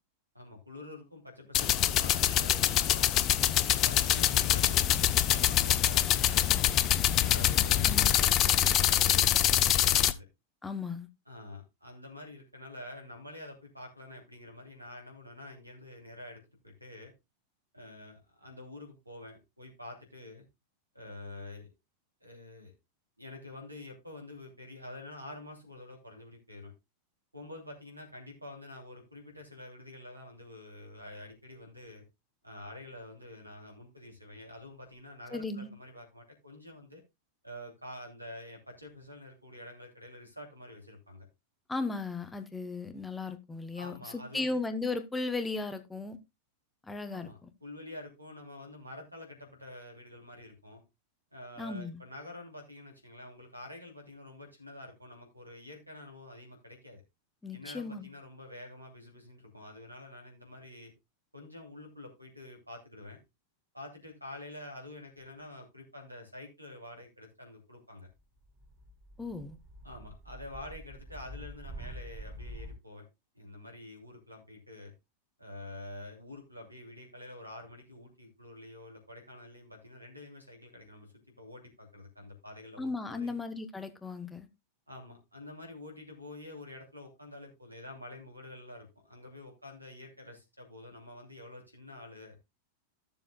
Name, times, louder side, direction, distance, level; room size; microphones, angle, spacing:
voice 1, 0.3-3.2 3.4-6.7 7.2-10.3 11.3-17.1 17.7-20.5 20.9-21.7 22.2-22.7 23.2-26.7 27.3-32.0 32.4-37.0 37.4-41.3 43.8-44.6 47.1-50.8 51.3-57.0 57.5-60.9 61.3-63.2 63.7-68.1 69.8-73.0 73.3-74.9 75.4-83.4 84.9-92.4, left 1 dB, 85° right, 2.8 m, -47 dB
sound 1, 1.5-10.1, left 12 dB, 35° left, 0.5 m, -25 dB
voice 2, 10.6-11.1 35.3-35.7 41.7-46.2 46.9-47.3 51.6-52.0 57.4-58.1 69.2-69.6 82.8-84.5, left 3 dB, 10° left, 1.0 m, -36 dB
sound 2, 68.4-72.7, equal, 30° right, 6.0 m, -46 dB
14.5 x 7.0 x 2.3 m
figure-of-eight pair, 90°, 0 cm